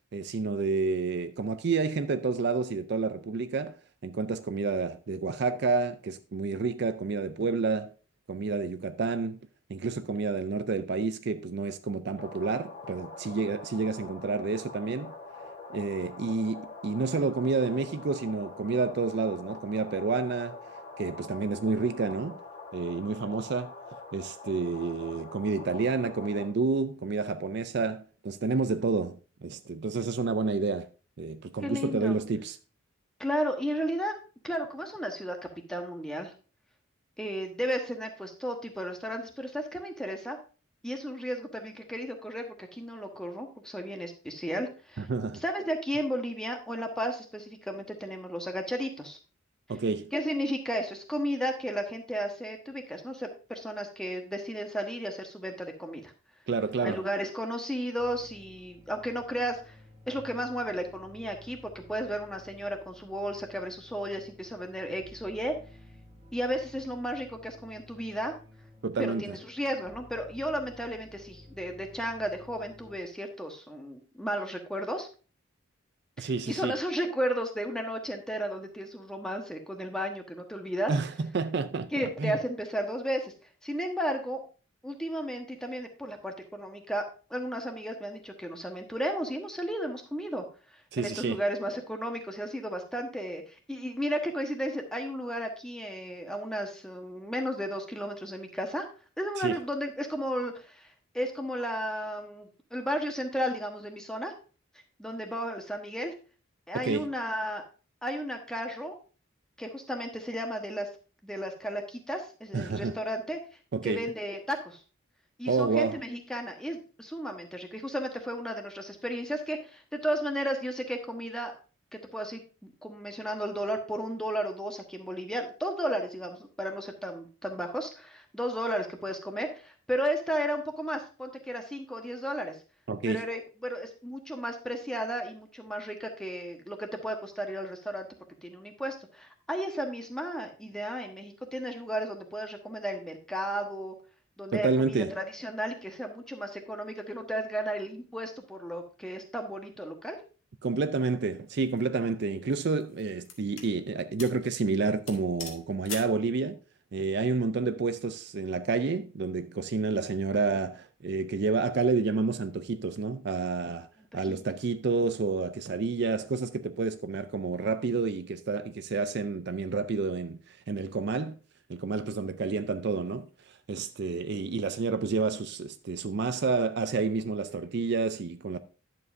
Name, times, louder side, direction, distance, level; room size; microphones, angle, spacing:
voice 1, 0.1-3.8 4.0-7.9 8.3-9.4 9.7-15.1 15.7-20.6 21.0-22.4 22.7-23.7 24.1-30.9 31.2-32.6 45.0-45.4 49.7-50.1 56.5-57.0 68.8-69.3 76.2-76.8 80.9-81.9 82.2-82.4 90.9-91.4 99.4-99.6 106.7-107.1 112.5-113.0 113.7-114.0 115.5-116.0 132.9-133.2 144.5-145.1 150.6-156.6 156.9-163.9 164.1-171.4 171.7-173.3 173.7-178.6, right 4 dB, 55° right, 0.4 m, -29 dB
sound 1, 12.2-26.5, left 3 dB, 35° left, 1.4 m, -44 dB
voice 2, 31.6-32.2 33.2-34.2 34.4-35.4 35.7-36.3 37.2-40.4 40.8-45.1 45.4-49.2 50.1-56.1 56.8-59.8 60.1-65.5 66.3-68.3 69.0-75.1 76.2-80.9 81.9-83.3 83.6-84.4 84.8-87.0 87.3-90.4 91.0-98.9 99.2-104.3 105.0-106.1 106.7-107.6 108.0-108.9 109.6-110.9 111.2-113.4 113.8-114.8 115.4-121.5 121.9-132.6 133.0-138.1 138.4-143.9 144.4-150.2 164.1-164.4, equal, 5° left, 1.2 m, -34 dB
sound 2, 58.0-73.0, left 1 dB, 25° right, 1.3 m, -54 dB
sound 3, 151.5-151.8 152.5-153.7 154.2-154.4 154.7-154.8 155.1-156.2, left 6 dB, 70° left, 1.9 m, -42 dB
11.0 x 7.3 x 2.6 m
head